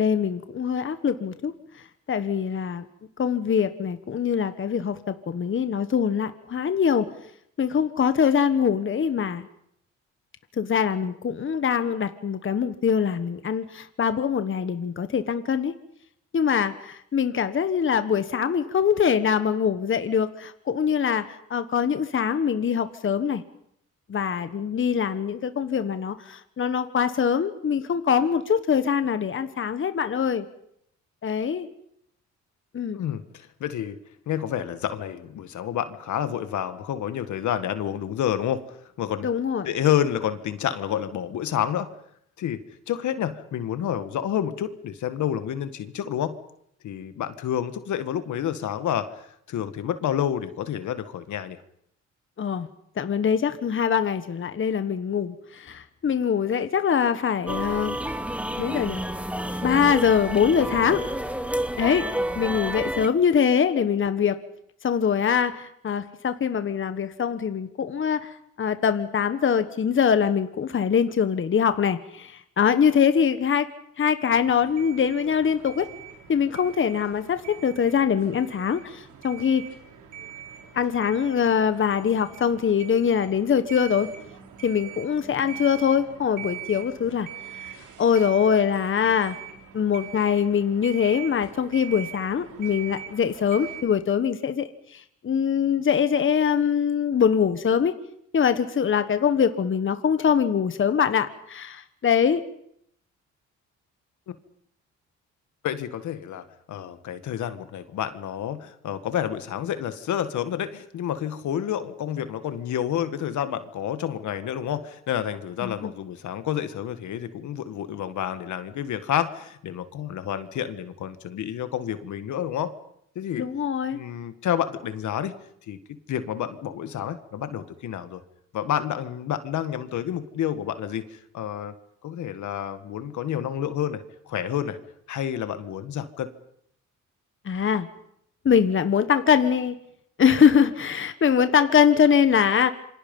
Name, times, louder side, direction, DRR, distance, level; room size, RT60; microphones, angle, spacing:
voice 1, 0.0-1.5 2.1-2.8 3.2-7.1 7.6-9.5 10.6-15.7 16.3-21.2 21.5-23.4 24.1-30.5 31.2-31.7 32.7-33.0 39.2-39.7 52.4-52.7 53.0-58.0 58.6-59.0 59.6-61.0 61.8-62.1 62.3-64.4 64.8-68.3 68.6-73.7 74.0-75.9 76.3-79.7 80.7-84.1 84.6-87.3 87.6-87.7 88.0-89.4 89.7-97.9 98.3-102.4 115.6-115.9 123.3-124.0 137.4-137.9 138.4-139.7 140.2-142.7, left 7 dB, 40° left, 10 dB, 1.4 m, -23 dB
voice 2, 32.9-34.0 34.3-39.3 39.6-41.9 42.4-42.6 42.9-46.3 46.8-51.6 105.6-122.7 123.2-123.5 123.9-125.3 125.7-125.8 126.1-128.2 128.5-131.7 132.0-134.0 134.3-134.8 135.1-136.3, left 10 dB, 75° left, 10 dB, 1.8 m, -29 dB
sound 1, 57.5-63.1, right 1 dB, 5° right, 1.5 m, -30 dB
sound 2, 74.3-93.8, right 9 dB, 80° right, 3.5 m, -43 dB
27.5 x 24.5 x 5.5 m, 0.72 s
cardioid pair, 90°, 30 cm